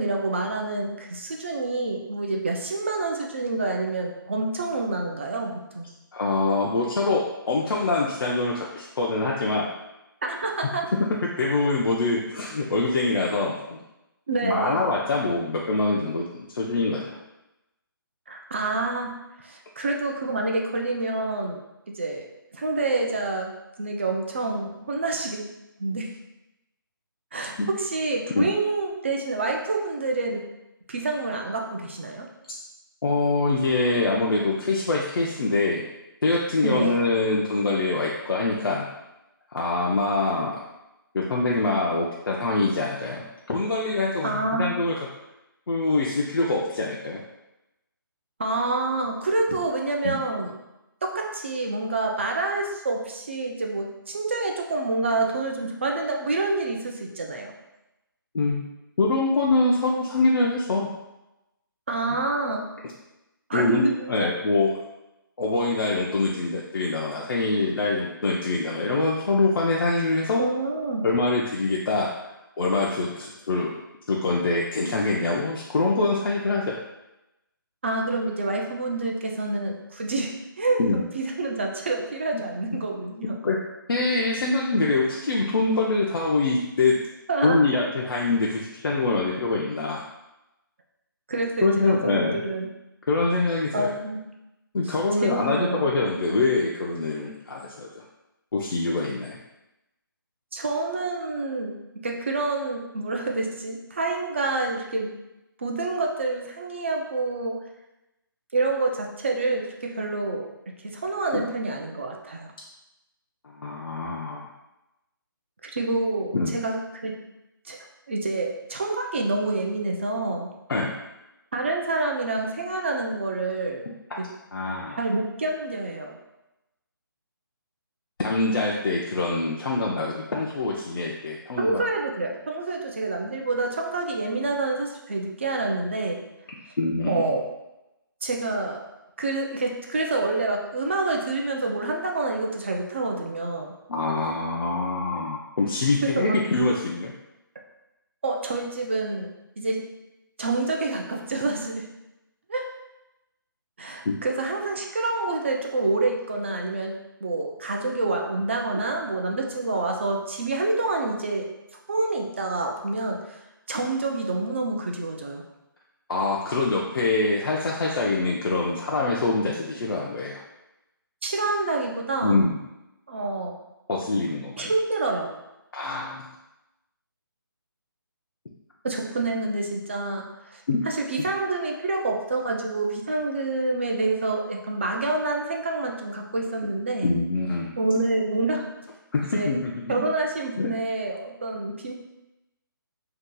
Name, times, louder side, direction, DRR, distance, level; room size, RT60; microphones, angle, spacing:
voice 1, 0.0-5.9 10.2-10.8 14.3-14.8 18.3-19.1 19.4-21.6 21.9-22.3 22.5-23.5 23.8-25.5 25.8-26.1 27.3-30.4 30.9-32.3 36.6-37.0 44.2-44.7 48.4-50.6 51.0-57.5 61.9-62.6 63.5-64.3 70.4-71.1 77.8-83.4 87.3-87.6 91.3-92.7 93.7-94.2 94.9-95.9 100.5-101.7 102.0-105.1 105.6-107.6 108.5-110.5 110.8-112.5 115.6-117.1 117.6-117.8 118.1-120.5 121.5-123.9 124.2-124.3 124.9-126.2 131.6-136.2 137.1-137.4 138.2-138.8 139.2-143.7 146.0-146.4 148.2-149.3 149.6-149.8 150.4-151.8 152.5-152.6 153.8-156.9 157.2-161.4 161.9-163.4 163.7-165.4 171.2-172.4 173.1-173.5 174.6-175.3 178.8-180.2 180.5-187.1 187.8-188.7 189.3-189.6 189.9-191.9, right 2 dB, 30° right, 1 dB, 0.4 m, -27 dB
voice 2, 6.1-7.2 7.5-9.7 11.4-13.5 14.4-17.2 27.6-27.7 28.4-28.5 33.0-35.8 36.2-38.9 39.5-40.6 41.1-45.0 45.7-47.2 50.0-50.2 58.3-58.6 59.0-60.9 63.5-64.7 65.4-70.4 71.0-72.1 72.6-73.7 74.1-76.7 80.8-81.0 82.3-82.4 83.4-83.6 83.9-86.9 87.4-90.0 91.6-92.4 93.1-93.9 94.7-97.9 98.5-99.4 111.3-111.4 113.4-114.5 116.3-116.5 120.7-120.9 124.5-125.0 128.2-131.8 136.8-137.2 143.9-147.1 154.1-154.2 166.1-170.4 172.2-172.6 173.9-174.7 175.7-176.3 180.7-180.8 187.0-187.7 189.1-189.6 189.9-190.0 190.6-190.8, left 3 dB, 70° left, -3 dB, 0.5 m, -24 dB
2.7 x 2.3 x 3.7 m, 0.95 s
hypercardioid pair, 170°, 12 cm